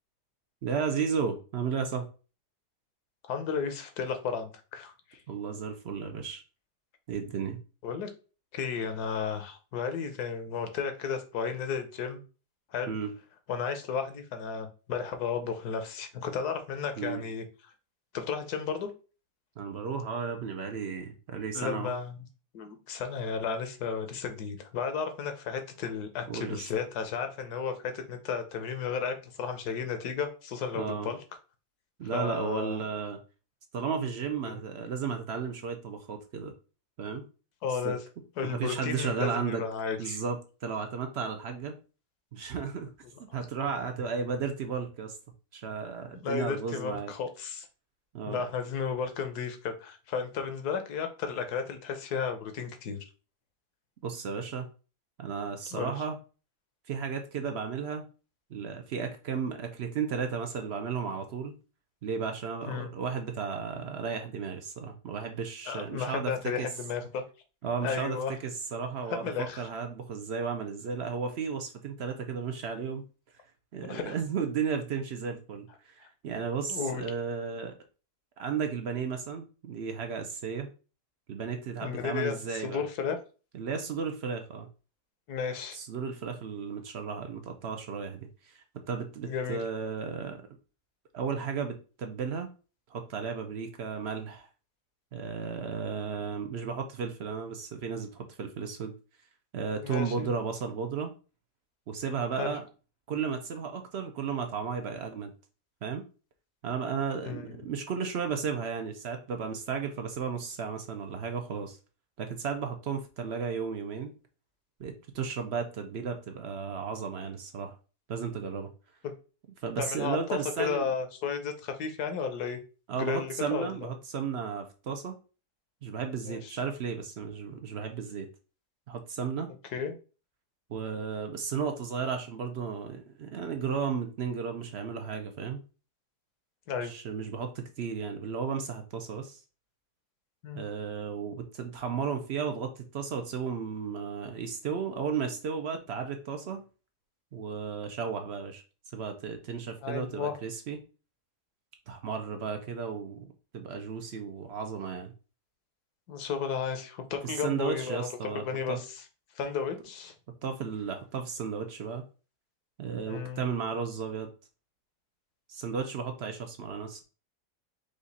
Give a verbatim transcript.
يا زيزو عامل ايه يا صاحبي؟ الحمد لله يوسف، إنت ايه الاخبار عندك؟ والله زي الفل يا باشا. ايه الدنيا؟ بقول لك ايه، انا بقالي زي ما قلت لك كده اسبوعين نزل الجيم. حلو. مم. وانا عايش لوحدي، فانا بقالي حابة اطبخ لنفسي. كنت عايز اعرف منك مم. يعني، انت بتروح الجيم برضو؟ انا بروح اه يا ابني بقالي بقالي لا سنة اهو. بقى مم. سنة يا لا، لسه لسه جديد. بقى عايز اعرف منك في حتة الاكل قول يا اسطى. بالذات، عشان عارف ان هو في حتة ان انت التمرين من غير اكل صراحة مش هيجيب نتيجة، خصوصا لو اه بتبلك. ف لا لا هو ال طالما في الجيم هت... لازم هتتعلم شوية طبخات كده، فاهم؟ اه بس لازم مفيش حد البروتين شغال لازم يبقى عندك عالي. بالظبط. انت لو اعتمدت على الحاجة مش هتروح هتبقى يبقى ديرتي بالك يا اسطى، مش ه... لا الدنيا قدرت هتبوظ بالك معاك. خالص. لا اه احنا عايزين نبقى بالك نضيف كده. فانت بالنسبة لك ايه اكتر الاكلات اللي تحس فيها بروتين كتير؟ بص يا باشا، انا قول لي. الصراحة في حاجات كده بعملها. لا، في أك... كام أكلتين تلاتة مثلا اللي بعملهم على طول. ليه بقى؟ عشان أنا امم واحد بتاع ريح دماغي الصراحة، ما بحبش، مش هقعد بحب انا تريح أفتكس. الدماغ ده. اه مش هقعد ايوه. أفتكس الصراحة من وأقعد أفكر الاخر. هطبخ ازاي وأعمل ازاي. لا هو في وصفتين تلاتة كده بمشي عليهم. والدنيا بتمشي زي الفل. يعني بص، قول. آه... عندك البانيه مثلا، دي حاجة أساسية. البانيه بتتع- المنيل بيتعمل هي ازاي صدور بقى؟ فراخ. اللي هي صدور الفراخ اه. ماشي. صدور الفراخ المتشرحة المتقطعة شرايح دي. انت بت بت جميل. آه، أول حاجة بتتبلها، تحط عليها بابريكا، ملح. آه، مش بحط فلفل أنا، بس في ناس بتحط فلفل أسود. آه، توم ماشي. بودرة، بصل بودرة. وسيبها حلو. بقى. كل ما تسيبها أكتر كل ما طعمها يبقى أجمد. فاهم؟ أنا أنا امم مش كل شوية بسيبها، يعني ساعات ببقى مستعجل فبسيبها نص ساعة مثلا ولا حاجة وخلاص. لكن ساعات بحطهم في التلاجة يوم يومين. بتشرب بقى التتبيلة، بتبقى عظمة يعني الصراحة، لازم تجربها. فبس تعملها على لو انت الطاسة مستعجل. كده شوية زيت خفيف يعني ولا ايه؟ اه بحط جريل كده سمنة ولا؟ بحط سمنة في الطاسة. مش بحب الزيت، مش ماشي. عارف ليه، بس مش مش بحب الزيت. بحط سمنة. اوكي. وبس نقطة صغيرة عشان برضو، يعني جرام اتنين جرام مش هيعملوا حاجة، فاهم؟ ايوه. مش مش بحط كتير يعني، اللي هو بمسح الطاسة بس. مم. أه وبتحمرهم فيها وتغطي الطاسة وتسيبهم آه، يستووا. أول ما يستووا بقى تعري الطاسة. وشوح بقى يا باشا، تسيبها ت- تنشف كده وتبقى ايوه. كريسبي. تحمر بقى كده وتبقى جوسي وعظمة يعني. شغل عالي. في وبتاكل جنبه ايه السندوتش بقى يا ولا بتاكل اسطى بانيه حطها. بس؟ ساندويتش. حطها في ال... حطها في السندوتش بقى. آه، ممكن تعمل امم معاه رز أبيض. السندوتش بحط عيش أسمر أنا.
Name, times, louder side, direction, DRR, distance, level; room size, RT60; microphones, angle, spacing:
voice 1, 0.6-2.1 5.3-6.4 7.1-7.6 12.9-13.1 17.0-17.2 19.6-21.9 26.3-26.7 30.7-31.1 32.0-33.2 33.7-36.5 37.0-37.3 37.7-37.9 38.4-39.6 40.0-41.8 42.3-42.9 43.2-45.2 45.5-47.1 48.1-48.4 54.0-54.7 55.2-56.2 56.9-58.1 58.5-61.6 62.0-66.7 67.6-68.2 68.4-73.0 73.7-77.7 78.4-80.7 81.3-82.8 83.5-84.7 85.7-90.4 91.1-92.5 92.9-94.5 95.1-98.9 99.5-101.1 101.9-102.6 103.1-105.3 105.8-106.0 106.6-111.8 112.2-114.1 114.8-117.7 118.1-118.7 119.6-120.9 122.9-125.2 125.8-128.3 128.9-129.5 130.7-135.6 136.8-139.4 140.5-146.6 147.3-148.6 148.9-150.8 151.9-155.1 157.2-158.8 160.4-162.1 162.8-164.3 165.5-167.0, right 6 dB, 60° right, 6 dB, 0.7 m, -34 dB
voice 2, 3.2-5.2 7.8-8.1 8.5-12.2 12.7-12.9 13.5-17.4 18.1-18.9 21.5-22.2 22.5-31.2 32.1-32.8 34.4-34.6 37.6-38.0 38.4-40.2 46.2-47.7 48.3-53.0 55.7-55.9 62.7-62.9 65.7-67.2 67.8-68.3 69.2-69.7 73.9-74.2 76.7-77.0 81.8-83.2 85.3-85.8 89.2-89.6 99.8-100.3 102.4-102.5 107.2-107.6 119.0-119.1 119.8-122.6 123.0-123.9 126.2-126.5 129.7-129.9 136.7-136.9 140.4-140.6 149.8-150.4 156.1-158.1 158.3-159.0 159.4-160.1 163.1-163.4, left 6 dB, 75° left, 7 dB, 1.3 m, -33 dB
5.0 x 2.4 x 4.0 m, 0.34 s
omnidirectional pair, 1.7 m